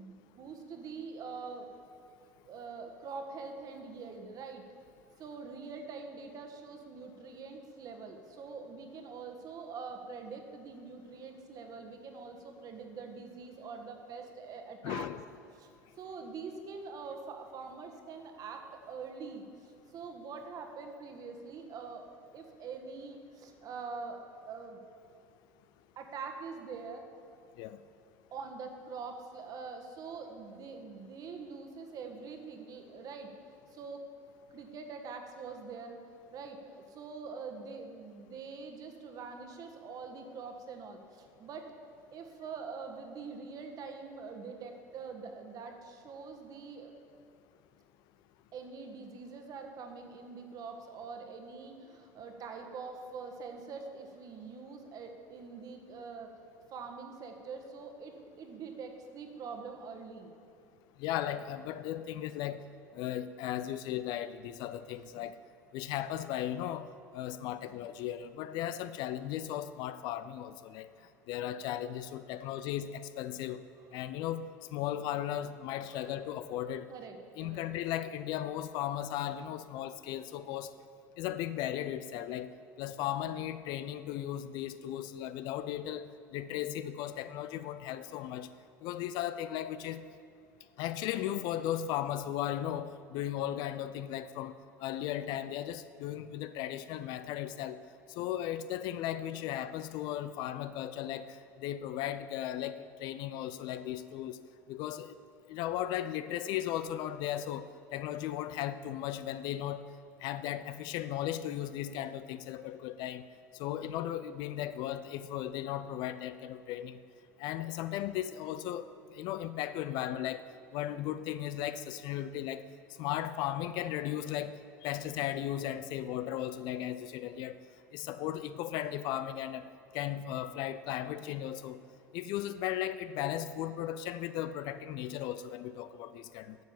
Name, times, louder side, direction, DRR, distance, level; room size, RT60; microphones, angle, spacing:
voice 1, 0.0-1.7 2.5-4.6 5.2-15.1 15.5-15.7 16.0-22.1 22.3-24.8 25.9-27.0 28.3-33.3 33.7-34.0 34.5-36.0 36.3-41.7 42.1-46.9 48.5-56.3 56.7-60.3 64.9-65.3 67.7-67.9 73.7-74.0 75.7-76.2 76.9-77.6, right 5 dB, 40° right, 4 dB, 1.5 m, -44 dB
voice 2, 14.8-15.2 27.6-27.8 61.0-62.6 62.9-65.4 65.7-66.9 67.1-70.9 71.3-73.6 73.9-76.9 77.4-80.7 81.2-82.5 82.8-88.5 88.8-90.0 90.8-94.5 94.8-97.8 98.2-104.4 104.7-105.1 105.5-109.8 110.2-113.2 113.6-117.0 117.4-118.9 119.1-120.4 120.7-122.6 123.0-124.5 124.8-127.6 127.9-129.7 129.9-131.8 132.1-136.6, left 12 dB, 50° left, 13 dB, 0.4 m, -36 dB
11.5 x 7.3 x 7.1 m, 2.6 s
figure-of-eight pair, 70°, 9 cm